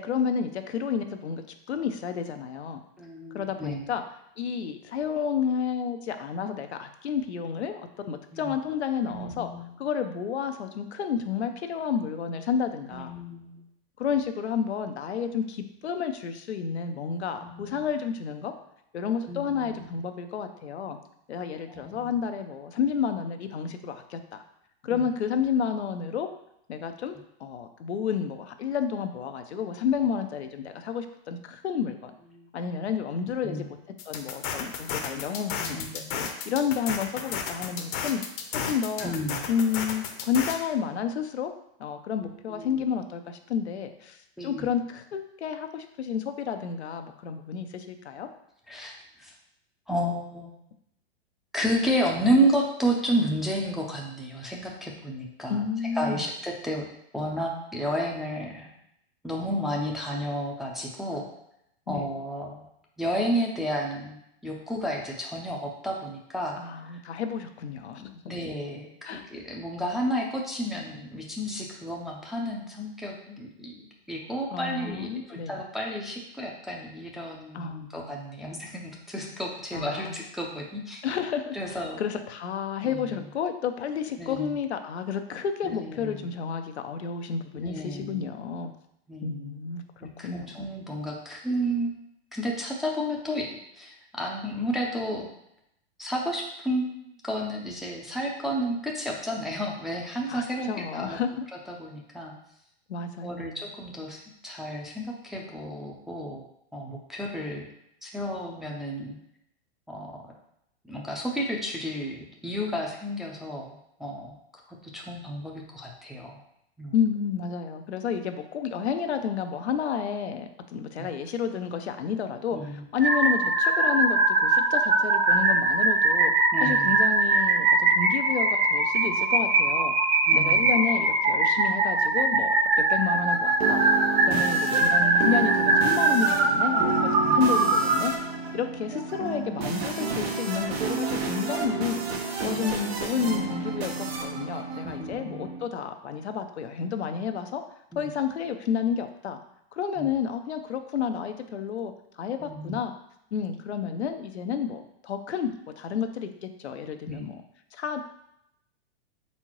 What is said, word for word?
그러면은 이제 그로 인해서 뭔가 기쁨이 있어야 되잖아요. 그러다 음 네. 보니까 이 사용하지 않아서 내가 아낀 비용을 어떤 뭐 음. 특정한 통장에 넣어서 음. 그거를 모아서 좀 큰 정말 필요한 물건을 산다든가 음. 그런 식으로 한번 나에게 좀 기쁨을 줄 수 있는 뭔가 음. 보상을 좀 주는 거 요런 것도 또 하나의 좀 음. 방법일 것 같아요. 내가 예를 들어서 한 어. 달에 뭐 삼십만 원을 이 방식으로 아꼈다. 그러면 음. 그 삼십만 원으로 내가 좀 음. 어 그 모은 뭐 하 일 년 동안 모아 가지고 뭐 삼백만 원짜리 좀 내가 사고 싶었던 큰 물건 음. 아니면은 좀 엄두를 내지 음. 못했던 뭐 어떤 곳을 가는 여행 expense 이런 데 한번 써 보겠다 하는 좀 큰 쪼끔 더 음. 음 권장할 만한 스스로 어 그런 목표가 음. 생기면 어떨까 싶은데 좀 네. 그런 크게 하고 싶으신 소비라든가 뭐 그런 부분이 있으실까요? 어 그게 없는 것도 좀 문제인 것 같네요 생각해 보니까. 제가 음. 이십 대 때 워낙 여행을 너무 많이 다녀 가지고 네. 어 여행에 대한 욕구가 이제 전혀 없다 보니까 아 다 해 보셨군요. 네. 그게 뭔가 하나에 꽂히면 미친 듯이 그것만 파는 성격이 이고 빨리 어 네. 불타고 빨리 식고 약간 이런 아. 것 같네요 지금 듣고 제 말을 아. 듣고 보니. 그래서 그래서 다 해 음. 보셨고 또 빨리 식고 네. 흥미가 아 그래서 크게 목표를 좀 네. 정하기가 어려우신 부분이 네. 있으시군요. 네. 음 그 그렇군요. 좀 뭔가 큰 근데 찾아보면 또 이 아무래도 사고 싶은 거는 이제 살 거는 끝이 없잖아요. 왜 항상 아 새로운 게 그쵸. 나오고 그러다 보니까 그거를 맞아요. 쪼끔 더 스 잘 생각해 보고 어 목표를 세우면은 어 뭔가 소비를 줄일 이유가 생겨서 어 그것도 좋은 방법일 것 같아요. 음. 음음 맞아요. 그래서 이게 뭐 꼭 여행이라든가 뭐 하나의 어떤 뭐 음. 제가 예시로 든 것이 아니더라도 음. 아니면은 뭐 저축을 하는 것도 그 숫자 자체를 보는 것만으로도 사실 네. 굉장히 어떤 동기부여가 될 수도 있을 것 같아요. 내가 일 네. 년에 이렇게 열심히 해 가지고 뭐 몇백만 원을 모았다. 그러면 이제 내년 후년이 되면 천만 원이 되겠네. 목표가 더 큰 돈이 되겠네. 이렇게 스스로에게 만족을 줄 수 있는 것들은 사실 굉장히 어 좀 좋은 동기부여일 것 같거든요. '내가 이제 뭐 옷도 다 많이 사 봤고 여행도 많이 해 봐서 더 음. 이상 크게 욕심나는 게 없다.' 음. 그러면은 '아 그냥 그렇구나. 나 이제 별로 다 해 음. 봤구나.' 음 그러면은 이제는 뭐 더 큰 뭐 다른 것들이 있겠죠. 예를 들면 네. 뭐 사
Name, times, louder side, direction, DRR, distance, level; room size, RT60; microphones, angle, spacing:
voice 1, 0.0-2.8 3.3-4.0 4.4-9.5 9.8-13.1 14.0-18.5 18.9-21.0 21.3-24.4 24.8-26.3 26.7-32.1 32.5-33.8 34.1-36.0 36.5-38.2 38.6-39.1 39.5-41.5 41.8-48.3 55.5-56.2 61.9-62.1 66.6-68.3 69.0-69.3 74.5-75.6 77.5-78.1 79.7-80.1 81.0-88.7 89.2-89.8 90.2-90.7 100.3-101.4 102.9-103.6 116.9-122.6 122.9-126.3 126.6-129.9 130.3-133.8 134.3-138.1 138.5-142.0 142.4-147.6 148.0-149.4 149.7-151.9 152.2-152.9 153.3-157.4 157.7-158.0, left 7 dB, 90° left, 7 dB, 0.6 m, -30 dB
voice 2, 3.0-3.9 8.3-8.6 9.1-9.7 12.9-13.6 17.4-17.8 19.3-19.9 21.7-22.2 24.9-25.1 32.3-32.5 33.4-33.7 35.6-36.1 39.0-39.5 42.2-42.8 44.4-44.6 48.7-49.3 49.9-50.6 51.5-55.6 56.0-56.8 57.1-58.7 59.2-61.3 61.9-62.6 63.0-66.6 66.9-67.0 68.3-81.0 81.5-82.0 82.8-83.3 84.2-84.6 85.6-86.2 87.5-88.3 89.1-89.5 90.0-91.9 92.3-93.5 93.7-95.3 96.0-101.2 101.5-102.3 103.2-106.4 106.7-107.6 108.0-109.2 109.9-110.2 110.9-114.4 114.7-116.4 116.8-116.9 121.0-121.1 122.5-122.8 126.5-127.0 130.3-130.7 134.3-134.4 137.2-137.4 144.8-145.5 147.9-148.1 150.0-150.1 152.4-152.8 157.0-157.3, equal, ahead, -3 dB, 0.5 m, -32 dB
sound 1, 34.0-40.6, left 7 dB, 50° left, 0.7 m, -33 dB
sound 2, 123.0-138.0, right 2 dB, 55° right, 1.2 m, -22 dB
sound 3, 133.1-145.6, right 4 dB, 70° right, 1.0 m, -31 dB
4.2 x 3.6 x 3.0 m, 0.78 s
hypercardioid pair, 120°, 32 cm